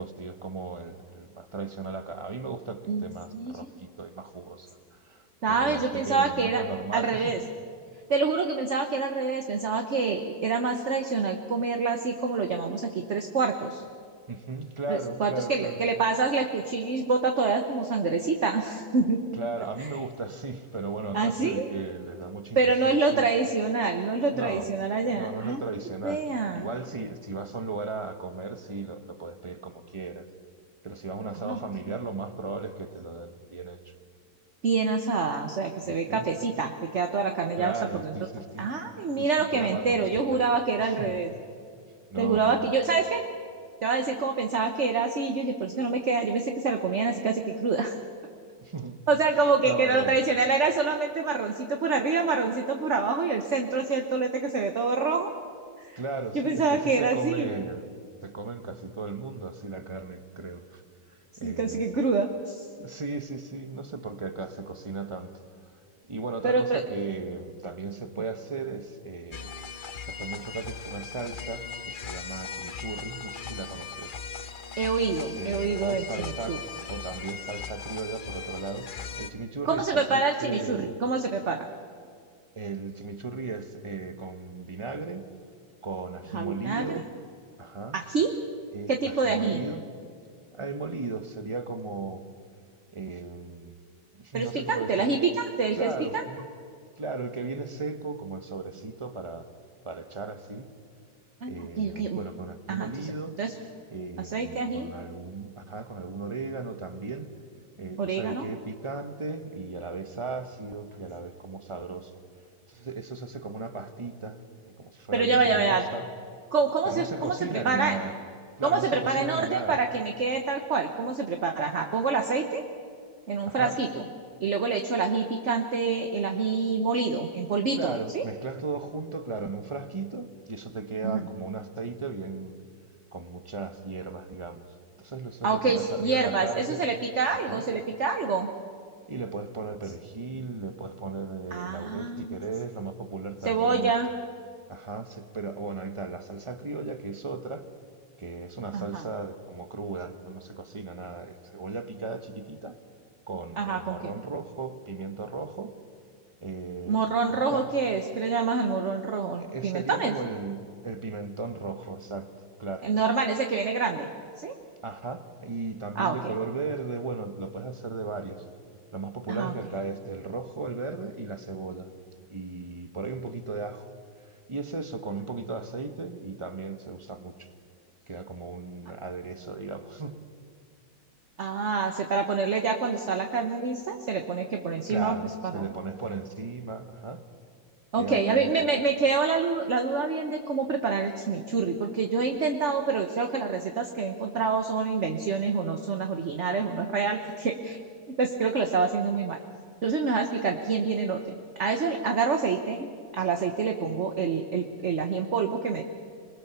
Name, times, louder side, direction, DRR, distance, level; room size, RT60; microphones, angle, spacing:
voice 1, 0.0-7.4 14.3-15.8 19.3-23.3 24.3-24.7 25.1-26.2 26.5-30.3 30.8-33.9 35.8-36.3 37.6-38.7 39.2-40.4 40.8-41.2 42.1-42.7 48.6-49.0 49.6-50.2 56.0-57.9 58.2-60.8 61.4-61.8 62.8-65.3 66.0-69.5 69.9-74.2 75.4-76.5 76.9-78.9 79.2-81.0 82.6-85.3 85.8-87.0 87.6-88.0 88.7-89.8 90.5-92.2 92.9-93.7 94.1-95.1 95.8-96.5 97.0-99.5 99.8-100.7 101.5-103.3 103.9-107.3 107.8-112.1 112.7-114.4 114.7-116.1 116.8-118.1 118.6-119.8 123.4-123.8 127.8-132.6 133.1-134.6 135.0-136.8 137.5-137.7 139.1-143.9 144.7-147.7 148.2-152.8 153.3-155.8 156.4-157.0 157.3-157.7 159.4-162.3 162.6-162.9 164.8-168.4 168.9-171.9 172.3-173.9 174.5-177.5 178.1-180.1 184.9-187.2 188.0-188.5, right 4 dB, 20° right, 9 dB, 0.9 m, -36 dB
voice 2, 5.4-6.6 6.9-7.4 8.1-13.8 14.9-19.3 21.1-21.7 22.6-25.6 26.0-26.7 31.4-31.6 34.6-38.1 38.6-41.3 42.2-43.2 43.8-48.0 49.1-55.3 56.3-57.5 61.4-62.7 66.4-66.8 74.8-76.6 79.7-81.7 86.3-87.0 87.9-88.3 88.9-89.6 94.3-96.2 101.4-102.2 102.7-103.1 103.4-103.5 104.2-104.9 108.0-108.5 115.1-115.9 116.5-117.9 118.6-122.6 123.3-124.0 124.4-128.2 131.0-131.3 135.4-138.5 141.5-142.3 143.5-144.1 148.7-149.0 153.6-154.1 156.9-160.2 162.8-164.1 164.4-164.5 165.9-166.3 169.3-169.5 181.4-185.2 185.4-185.7 187.9-197.8 198.2-199.4 199.8-202.9 203.1-205.8, right 4 dB, 45° right, 5 dB, 1.3 m, -26 dB
sound 1, 69.3-79.3, left 6 dB, 50° left, 0.6 m, -39 dB
26.0 x 20.5 x 7.0 m, 2.2 s
omnidirectional pair, 1.9 m